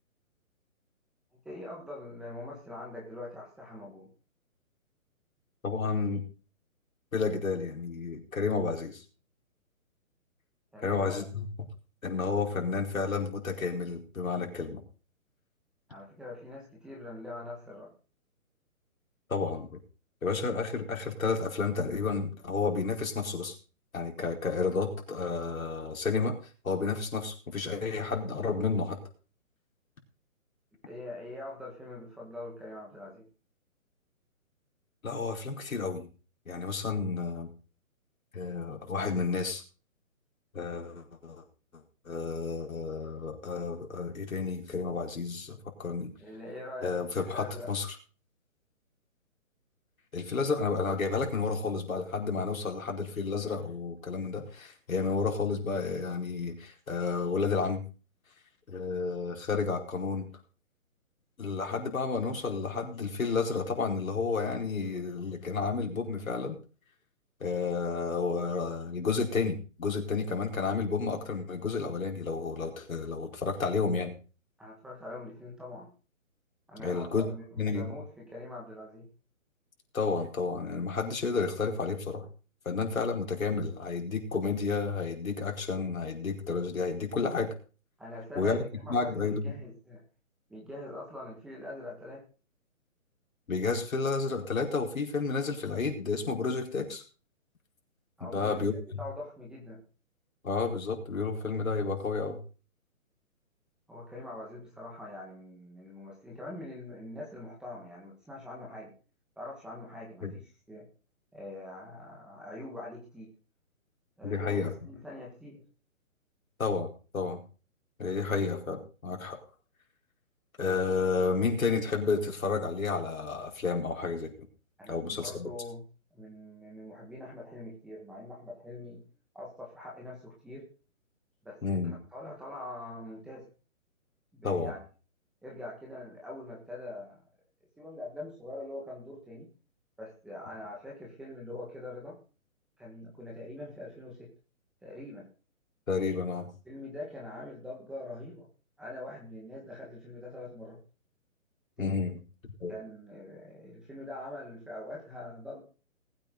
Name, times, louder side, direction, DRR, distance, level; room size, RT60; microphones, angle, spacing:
voice 1, 1.4-4.1 10.7-11.2 15.9-17.9 30.9-33.2 46.2-47.7 74.6-75.9 76.7-79.1 88.0-90.0 90.5-92.3 98.2-98.7 99.0-99.8 103.9-108.9 109.4-110.9 111.3-113.3 114.2-115.6 124.8-125.8 126.1-129.0 129.3-130.7 131.4-133.5 134.3-134.8 135.4-137.2 137.8-139.5 140.0-142.2 142.8-144.3 144.8-145.3 146.6-148.5 148.8-150.8 151.8-152.0 152.7-155.6, left 2 dB, ahead, -2 dB, 1.6 m, -43 dB
voice 2, 5.6-6.2 7.1-9.0 10.8-11.5 12.0-14.8 19.3-19.7 20.2-23.5 23.9-26.3 26.6-29.0 35.0-36.1 36.5-37.5 38.3-39.6 40.5-41.4 42.0-46.1 46.8-47.9 50.1-57.8 58.7-60.3 61.4-66.5 67.4-74.1 76.8-77.3 77.6-77.9 79.9-82.3 82.6-87.6 88.4-88.6 88.9-89.4 93.5-97.0 98.2-99.0 100.4-102.4 110.2-110.3 114.2-114.7 116.6-116.9 117.1-117.4 118.0-119.4 120.6-124.3 124.9-125.5 131.6-131.9 134.4-134.7 145.9-146.5 151.8-152.2 152.6-152.7, left 4 dB, 75° left, 2 dB, 4.7 m, -31 dB
20.0 x 9.0 x 3.8 m, 0.36 s
hypercardioid pair, 170°, 41 cm